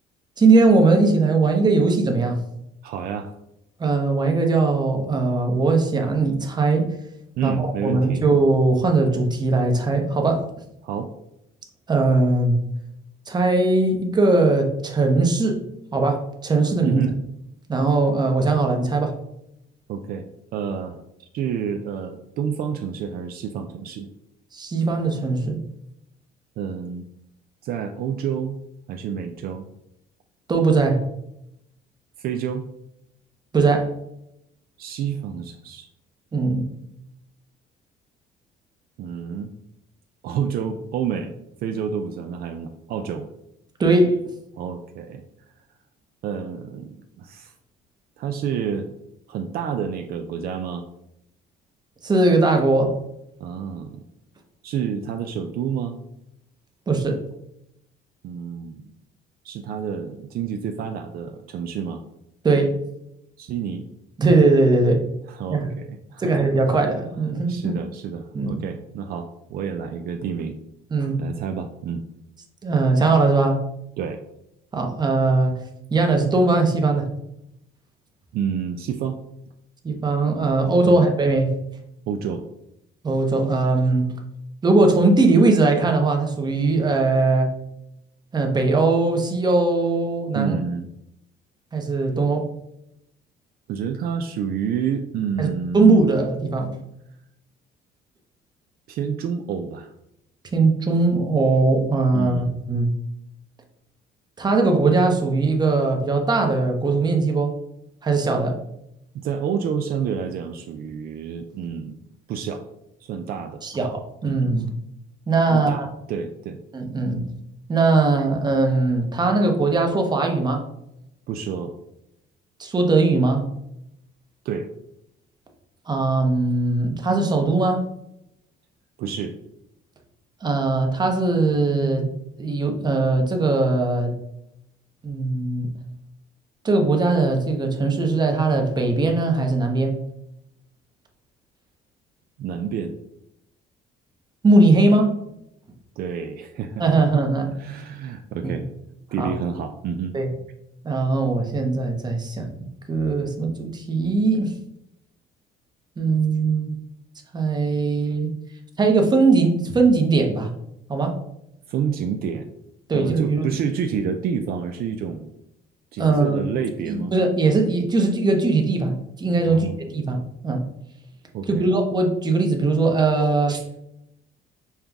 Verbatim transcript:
今天我们一起来玩一个游戏，怎么样？好呀。呃，玩一个叫呃，我想你猜，然嗯，后我们没问题。就换着主题来猜，好吧？好。呃，猜一个城市，好吧？城市的名字，嗯哼。然后呃，我想好了，你猜吧。OK。呃，是呃东方城市还是西方城市？西方的城市嗯，在欧洲还是美洲？都不在，非洲？不在，西方的城市？嗯，嗯，欧洲、欧美、非洲都不算，那还有哪？澳洲对，？OK。嗯，它是很大的那个国家吗？是个大国，啊，是它的首都吗？不是，嗯，是它的经济最发达的城市吗？对，悉尼。对对对对对，OK。这个还是比较快的，是的，嗯 是的。嗯 OK，那好，我也来一个地名，来嗯猜吧。嗯，嗯，呃想好了是吧？对。好，呃，一样的是东方、西方的。嗯，西方。西方，呃，欧洲还是嗯，北美？欧洲。欧洲，嗯，如果从地理位置来看的话，它属于呃，呃，北欧、西欧、南欧嗯，还是东欧，我觉得它属于还是中部嗯的地方？偏中欧吧。偏中欧，呃，嗯，嗯，它这个国家属于一个比较大的国土面积不？还是小的？在欧洲相对来讲属于嗯不小，算大的。小，嗯，嗯，那，但大，对对。嗯嗯，那，嗯，他那个国家说法语吗？不说。说德语吗？对。嗯，它是首都吗？不是。呃，它是有呃这个嗯这个国家的这个城市是在它的北边呢，还是南边？南边。慕尼黑吗？对。OK，嗯，地理很好，好。嗯哼。对。然后我现在在想一个什么主题？嗯，猜猜一个风景风景点吧，好吗？风景点。对，呃，就比如。就不是具体的地方，而是一种景色的呃，类别吗？一不是，也是也就是这个具体地方，应该说具体的哦地方，嗯，就比如，OK。说我举个例子，比如说呃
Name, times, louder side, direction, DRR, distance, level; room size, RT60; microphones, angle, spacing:
voice 1, 0.4-2.4 3.8-6.9 7.4-10.5 11.9-12.6 13.3-15.6 15.9-17.0 17.7-19.1 24.5-25.6 30.5-31.0 33.5-33.9 36.3-36.7 43.8-44.2 52.0-53.0 56.9-57.2 62.4-62.8 64.2-65.0 65.5-65.7 66.2-67.8 68.3-68.6 70.9-71.2 72.6-73.6 74.7-75.5 75.9-77.1 79.8-81.5 83.0-84.1 84.6-87.5 88.3-90.5 91.7-92.5 95.4-95.5 95.7-96.7 100.4-102.4 102.7-102.9 104.4-107.5 108.0-108.5 113.6-114.6 115.3-115.9 116.7-117.2 117.7-120.6 122.6-123.5 125.9-127.8 130.4-132.1 132.4-134.1 135.0-135.7 136.6-140.0 144.4-145.1 146.8-147.5 148.4-148.5 149.2-149.3 150.1-150.3 150.8-152.5 152.9-154.5 156.0-156.7 157.3-158.3 158.8-160.5 160.9-161.1 162.9-163.5 166.0-166.4 166.8-170.6 171.5-173.8, right 3 dB, 25° right, 3 dB, 0.8 m, -20 dB
voice 2, 2.8-3.3 7.4-8.2 10.8-11.1 16.8-17.1 19.9-20.3 20.5-21.0 21.3-24.1 26.6-27.1 27.6-28.6 28.9-29.7 32.2-32.7 34.8-35.9 39.0-39.5 40.2-41.3 41.6-43.3 44.5-45.2 46.2-47.5 48.2-48.9 49.3-50.9 53.4-54.0 54.6-56.0 58.2-58.9 59.4-62.0 63.4-63.9 65.3-66.4 67.5-70.6 71.2-72.0 74.0-74.2 78.3-79.2 80.8-81.0 82.1-82.5 90.3-90.9 93.7-95.8 98.9-99.9 102.1-102.5 109.1-112.0 112.3-112.6 113.0-113.6 114.2-114.4 115.5-116.6 121.3-121.7 124.4-124.7 129.0-129.4 142.4-142.9 146.0-146.8 147.6-148.7 149.1-150.1 161.7-162.5 162.9-165.3 165.9-167.1 169.5-169.7 171.3-171.7, right 7 dB, 65° right, 6 dB, 0.4 m, -29 dB
5.5 x 2.3 x 3.5 m, 0.81 s
cardioid pair, 110°, 17 cm